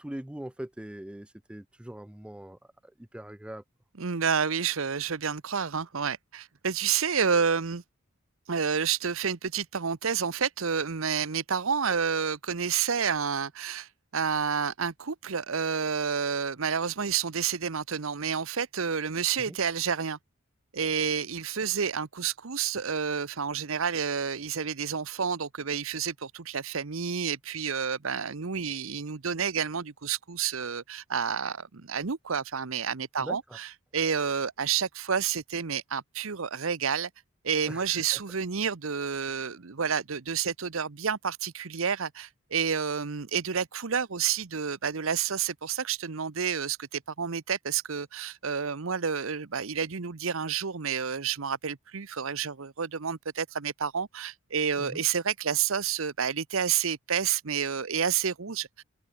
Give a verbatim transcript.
tous les goûts, en fait et et c'était toujours un moment, heu, hyper agréable. Mmh, bah, oui, je je veux bien te croire, hein, ouais. Et tu sais, hem, heu, je te fais une petite parenthèse. En fait, heu, mes mes parents, heu, connaissaient un un un couple, heu, malheureusement, ils sont décédés maintenant, mais en fait, heu, le monsieur Mmh mh. était algérien et il faisait un couscous, heu, enfin, en général, heu, ils avaient des enfants donc heu, bah, ils faisaient pour toute la famille et puis, heu, ben, nous, ils ils nous donnaient également du couscous, heu, à, mmh, à nous, quoi, enfin, à mes à mes parents D'accord. et heu, à chaque fois, c'était mais un pur régal et moi, j'ai souvenir de voilà, de de cette odeur bien particulière et hem et de la couleur aussi de, bah, de la sauce. C'est pour ça que je te demandais, heu, ce que tes parents mettaient parce que, heu, moi, le bah, il a dû nous le dire un jour, mais heu, je m'en rappelle plus. Il faudrait que je re redemande peut-être à mes parents et heu Mmh mh. et c'est vrai que la sauce, heu, bah, elle était assez épaisse mais heu et assez rouge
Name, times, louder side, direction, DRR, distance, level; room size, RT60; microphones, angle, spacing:
voice 1, 0.0-2.6 3.0-3.6 19.5-19.6 33.2-33.4 37.7-38.2 54.8-55.0, right 1 dB, 5° right, 0.4 m, -41 dB
voice 2, 4.0-7.8 8.5-20.2 20.7-37.1 37.4-58.7, right 6 dB, 65° right, 0.9 m, -29 dB
open air
head